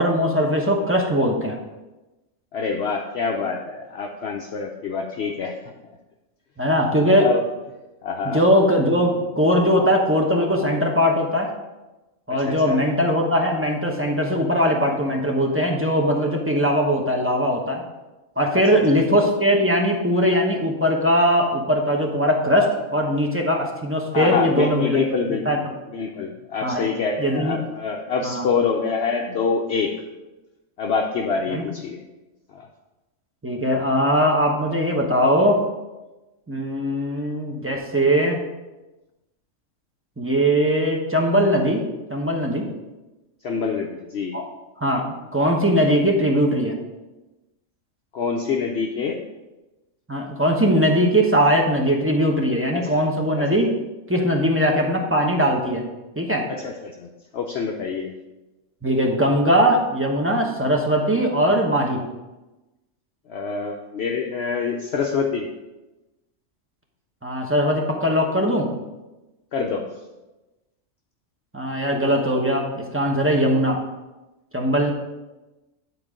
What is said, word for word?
Surface of crust बोलते हैं। अरे वाह, क्या बात है, आपका आंसर की बात ठीक है है ना, क्योंकि जो जो कोर जो होता है, कोर तो बिल्कुल सेंटर पार्ट होता है, और जो मेंटल होता है, मेंटल सेंटर से ऊपर वाले पार्ट को मेंटल बोलते हैं, जो मतलब जो पिघलावा होता है, लावा होता है। और फिर लिथोस्फेयर यानी पूरे यानी ऊपर का ऊपर का जो तुम्हारा क्रस्ट और नीचे का अस्थिनोस्फेयर, ये दोनों बिल्कुल बिल्कुल आप सही कह रहे हैं। अब स्कोर हो गया है दो एक। अब आपकी बारी है, पूछिए। ठीक है, आप मुझे ये बताओ, जैसे ये चंबल नदी चंबल नदी चंबल नदी जी हाँ, कौन सी नदी की ट्रिब्यूटरी है? कौन सी नदी के हाँ कौन सी नदी की सहायक नदी ट्रिब्यूटरी है, यानी कौन सा वो नदी किस नदी में जाके अपना पानी डालती है। ठीक है, अच्छा अच्छा अच्छा, ऑप्शन बताइए। ठीक है, गंगा, यमुना, सरस्वती और माही। मेरे सरस्वती। हाँ, सरस्वती पक्का लॉक कर दूं? कर दो। हाँ यार, गलत हो गया, इसका आंसर है यमुना। चंबल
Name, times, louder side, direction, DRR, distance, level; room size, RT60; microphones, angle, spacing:
voice 1, 0.0-1.6 6.6-7.3 8.2-11.5 12.3-17.8 18.4-25.0 25.4-25.6 26.6-26.8 27.2-27.6 28.2-28.5 31.5-31.7 33.4-35.6 36.5-38.4 40.2-41.8 42.1-42.7 44.3-44.4 44.8-46.7 50.1-53.7 54.1-55.8 56.2-56.5 58.8-62.0 67.2-68.7 71.5-73.8 74.5-74.9, equal, 10° right, 0 dB, 0.9 m, -20 dB
voice 2, 2.5-5.5 7.2-7.4 8.0-8.4 12.3-12.8 18.5-18.6 24.1-25.6 25.9-29.9 30.8-32.0 32.5-32.7 43.4-44.3 48.1-49.2 52.7-53.0 53.4-53.6 56.5-58.1 63.3-65.5 69.5-69.8, left 5 dB, 60° left, 1 dB, 0.8 m, -26 dB
9.8 x 4.1 x 5.0 m, 1.1 s
omnidirectional pair, 1.4 m